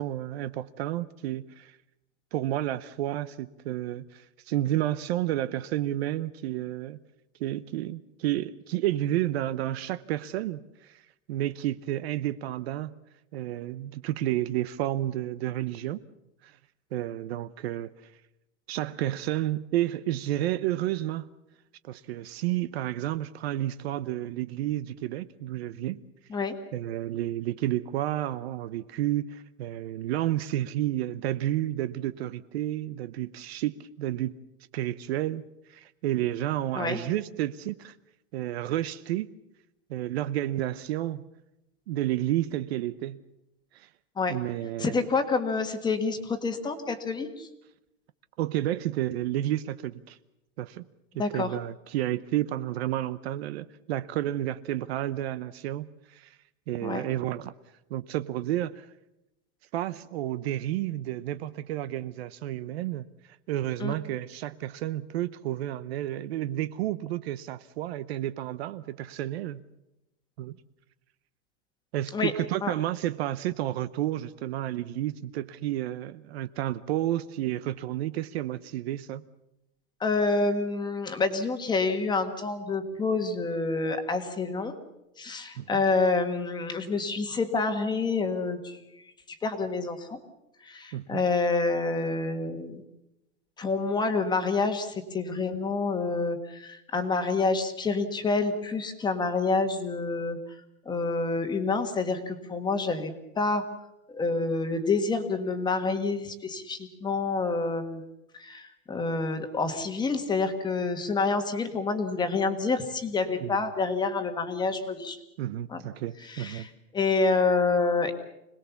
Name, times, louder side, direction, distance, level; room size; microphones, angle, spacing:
voice 1, 0.0-1.8 2.3-7.0 7.4-11.0 11.3-12.9 13.3-16.0 16.4-16.6 16.9-18.1 18.7-21.3 21.8-26.0 26.7-34.4 34.7-37.9 38.3-39.3 39.9-41.3 41.9-43.2 43.7-43.9 44.3-45.0 48.4-50.2 50.6-50.9 51.1-56.4 56.7-57.5 57.9-58.9 59.7-63.0 63.5-69.6 70.4-70.5 71.9-79.2 85.6-85.8 90.9-91.2 113.4-113.6 115.4-116.7, right 13 dB, 50° right, 0.8 m, -31 dB
voice 2, 44.8-47.5 51.2-51.5 56.8-57.0 63.8-63.9 72.1-72.3 72.6-72.7 80.0-84.8 85.2-88.8 89.4-90.2 90.6-92.8 93.6-100.4 100.8-103.7 104.1-108.1 108.3-115.2 115.7-115.8 116.2-118.1, left 3 dB, 10° left, 1.6 m, -28 dB
26.0 x 19.0 x 7.1 m
supercardioid pair, 160°, 39 cm